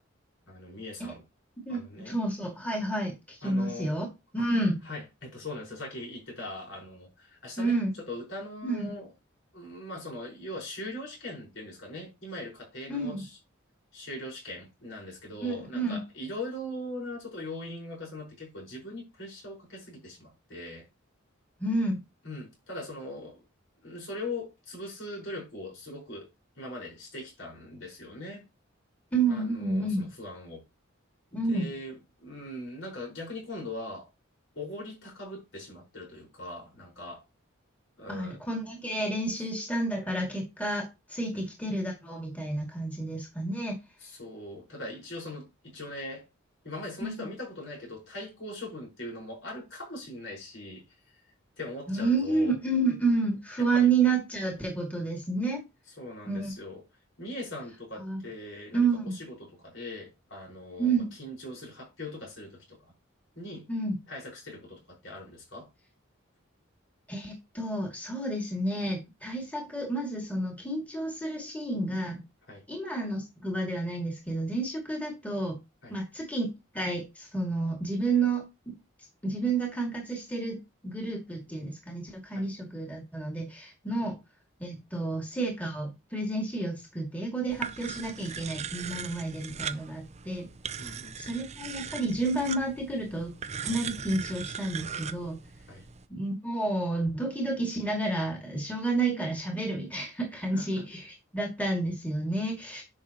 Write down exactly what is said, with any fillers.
あの、みえさん、あのね、そうそう、はいはい、聞きあますの、よ。うあ、ん、はい、えっと、そうなんですよ。さっき言ってた、あの、明日ね、ちうん、ょっと歌の、うん、うんまあ、その、要は修了試験っていうんですかね、今いる家庭のうん、し修了試験なんですけうん、ど、なんか、うん。いろいろなちょっと要因が重なって結構自分にプレッシャーをかけすぎてしまって、うん。うん、ただその、それを潰す努力をすごく今までしてきたんですよね。うん、あの、その不安を。うん、うん、で、うん、なんか逆に今度は、おごり高ぶってしまってるというか、なんか、うあ、ん、こんだけ練習したんだから結果ついてきてるだろうみたいな感じですかね。そう、ただ一応その、一応ね、今までその人は見たことないけど、対抗処分っていうのもあるかもしれないし、って思っうん、ちゃううん、と、うん。不安やっぱりになっちゃうってことですね。そうなんでうん。すよ。みえさんとかっあ、て何かおうん、仕事とかで、あの、まあ、うん、緊張する発表とかするときとかにうん。対策してることとかってあるんですか？えーっと、そうですね。対策、まずその緊張するシーンが、はい、今の職場ではないんですけど、前職だと、はい、まあ、月いっかい、その自分の、自分が管轄してるグループっていうんですかね、一応管はい、理職だったので、の、えっと、成果を、プレゼン資料を作って英語で発表しなきゃいけない、みんなの前でみたいなのがあって、うんうん、それがやっぱり順番回ってくるとかなり緊張したんですけど、はい、もうドキドキしながらしょうがないから喋るみたいな感じだったんですよね。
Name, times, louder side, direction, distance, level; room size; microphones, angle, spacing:
voice 1, 0.5-1.2 1.7-2.2 3.4-4.0 4.4-4.5 4.8-9.1 9.5-13.4 13.9-20.9 22.2-23.4 23.8-26.3 26.6-28.4 29.3-30.6 31.3-34.1 34.5-37.2 38.0-38.4 41.3-41.5 44.0-46.3 46.6-50.8 51.1-51.2 51.6-52.5 53.6-53.9 56.0-56.8 57.2-62.9 63.3-63.6 64.1-65.7 72.5-72.6 75.8-76.0 82.3-82.5 84.0-84.1 90.8-91.1 95.7-95.8 100.5-100.7, left 1 dB, 60° left, 5.1 m, -41 dB
voice 2, 1.7-4.1 4.3-4.8 7.6-7.9 8.6-8.9 12.9-13.2 15.4-16.0 21.6-22.0 29.1-30.1 31.3-31.7 38.1-43.7 47.0-47.3 51.9-55.6 56.3-56.5 58.0-58.2 58.7-59.2 60.8-61.1 63.7-64.0 67.1-72.2 72.7-75.6 75.9-76.5 76.7-78.4 79.2-80.6 80.8-84.1 84.6-90.5 90.7-93.3 93.6-95.4 96.1-102.8, right 3 dB, 5° left, 2.3 m, -30 dB
sound 1, 87.5-96.1, right 7 dB, 30° right, 0.5 m, -39 dB
10.0 x 6.2 x 3.0 m
head